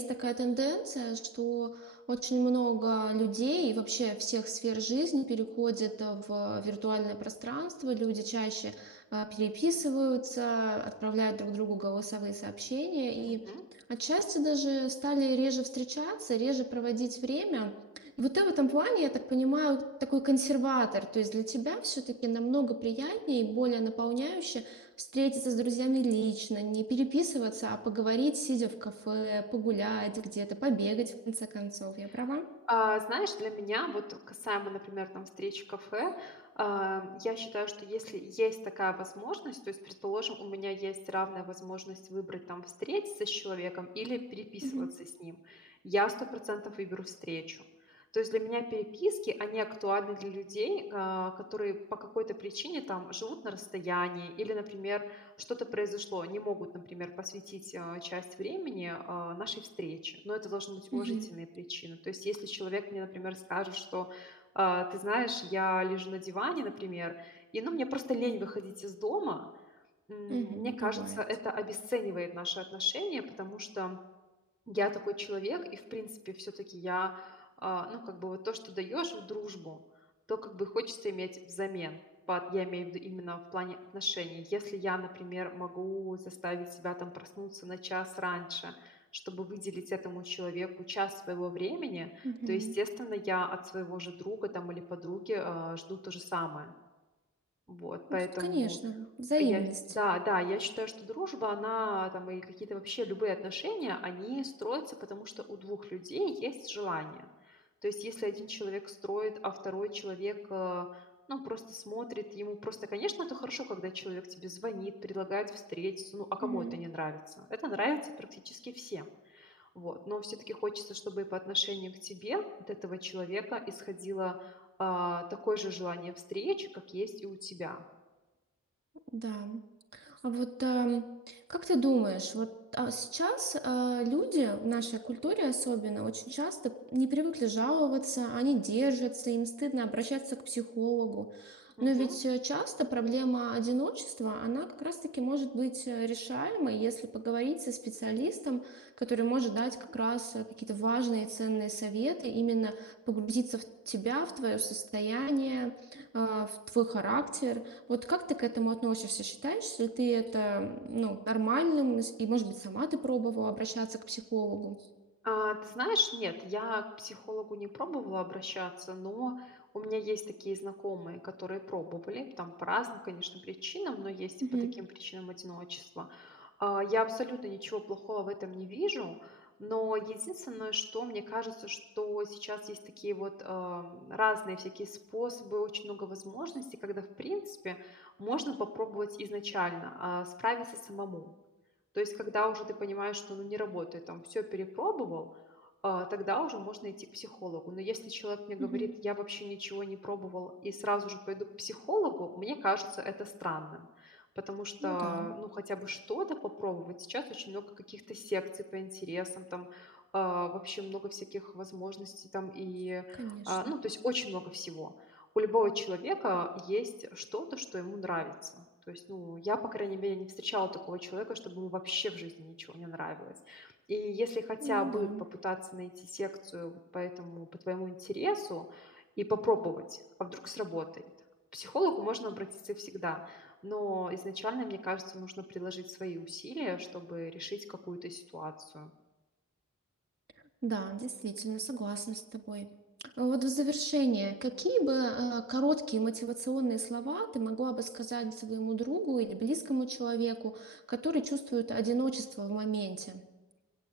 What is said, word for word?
такая тенденция, что очень много людей и вообще всех сфер жизни переходят э, в виртуальное пространство. Люди чаще э, переписываются, отправляют друг другу голосовые сообщения и Мгм. отчасти даже стали реже встречаться, реже проводить время. И вот ты в этом плане, я так понимаю, такой консерватор. То есть для тебя все-таки намного приятнее и более наполняюще встретиться с друзьями лично, не переписываться, а поговорить, сидя в кафе, погулять где-то, побегать в конце концов. Я права? А, знаешь, для меня, вот касаемо, например, там встреч в кафе, а, я считаю, что если есть такая возможность, то есть, предположим, у меня есть равная возможность выбрать там встретиться с человеком или Мгм. переписываться с ним, я сто процентов выберу встречу. То есть для меня переписки, они актуальны для людей, а, которые по какой-то причине там живут на расстоянии или, например, что-то произошло, не могут, например, посвятить а, часть времени а, нашей встрече, но это должны быть Мгм. уважительные причины. То есть если человек мне, например, скажет, что а, ты знаешь, я лежу на диване, например, и ну, мне просто лень выходить из дома, м, мне Мгм. кажется, Бывает. это обесценивает наши отношения, потому что я такой человек, и, в принципе, все таки я, а, ну, как бы вот то, что даешь в дружбу, то как бы хочется иметь взамен. Пат я имею в виду именно в плане отношений. Если я, например, могу заставить себя там проснуться на час раньше, чтобы выделить этому человеку час своего времени, то, Мгм. естественно, я от своего же друга там или подруги, а, жду то же самое. Вот, Ну, тут, поэтому конечно, я взаимность. да, да, я считаю, что дружба, она там и какие-то вообще любые отношения, они строятся, потому что у двух людей есть желание. То есть если один человек строит, а второй человек, э, ну, просто смотрит, ему просто, конечно, это хорошо, когда человек тебе звонит, предлагает встретиться. Ну, а кому это Мгм. не нравится? Это нравится практически всем. Вот. Но все-таки хочется, чтобы и по отношению к тебе от этого человека исходило а, такое же желание встречи, как есть и у тебя. Да. А вот ам, как ты думаешь, вот а, сейчас а, люди в нашей культуре особенно очень часто не привыкли жаловаться, они держатся, им стыдно обращаться к психологу. Но Мгм. ведь э, часто проблема одиночества, она как раз-таки может быть э, решаемой, если поговорить со специалистом, который может дать как раз э, какие-то важные ценные советы, именно погрузиться в тебя, в твое состояние, а, в твой характер. Вот как ты к этому относишься? Считаешь ли ты это, ну, нормальным? И, может быть, сама ты пробовала обращаться к психологу? А, ты знаешь, нет, я к психологу не пробовала обращаться, но у меня есть такие знакомые, которые пробовали, там по разным, конечно, причинам, но есть и по Мгм. таким причинам одиночества. А, я абсолютно ничего плохого в этом не вижу, но единственное, что мне кажется, что сейчас есть такие вот ам, разные всякие способы, очень много возможностей, когда, в принципе, можно попробовать изначально а, справиться самому. То есть, когда уже ты понимаешь, что, ну, не работает, там все перепробовал, а, тогда уже можно идти к психологу. Но если человек мне говорит: Мгм. "Я вообще ничего не пробовал и сразу же пойду к психологу", мне кажется это странным. Потому Ну да. что, ну, хотя бы что-то попробовать. Сейчас очень много каких-то секций по интересам, там, а, вообще много всяких возможностей там и, а, Конечно. ну, то есть очень много всего. У любого человека есть что-то, что ему нравится. То есть, ну, я, по крайней мере, не встречала такого человека, чтобы ему вообще в жизни ничего не нравилось. И если хотя Ну да. бы попытаться найти секцию вот по этому, по твоему интересу и попробовать, а вдруг сработает. К психологу можно обратиться всегда, но изначально, мне кажется, нужно приложить свои усилия, чтобы решить какую-то ситуацию. Да, действительно, согласна с тобой. А вот в завершение, какие бы э, короткие мотивационные слова ты могла бы сказать своему другу или близкому человеку, который чувствует одиночество в моменте?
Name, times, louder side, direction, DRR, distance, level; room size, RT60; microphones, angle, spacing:
voice 1, 0.0-32.5 44.6-44.9 60.9-61.3 70.3-71.2 92.2-92.7 98.4-99.7 116.4-116.8 129.1-129.6 129.9-164.8 174.4-174.7 198.6-199.0 204.8-205.3 213.2-213.7 224.6-225.2 240.6-242.7 243.2-253.2, right 3 dB, 45° right, 8 dB, 0.8 m, -32 dB
voice 2, 13.3-13.6 32.1-32.2 32.7-47.6 47.9-51.8 52.1-69.5 70.1-74.0 74.7-79.8 80.3-82.0 82.3-89.0 89.3-96.7 97.7-98.8 99.4-99.7 99.9-119.1 119.3-127.8 141.8-142.1 165.2-174.3 174.8-191.3 191.9-195.3 195.6-206.3 206.6-225.1 225.4-231.0 231.5-238.9, left 1 dB, 5° right, 7 dB, 0.8 m, -36 dB
23.0 x 8.4 x 6.5 m, 1.2 s
head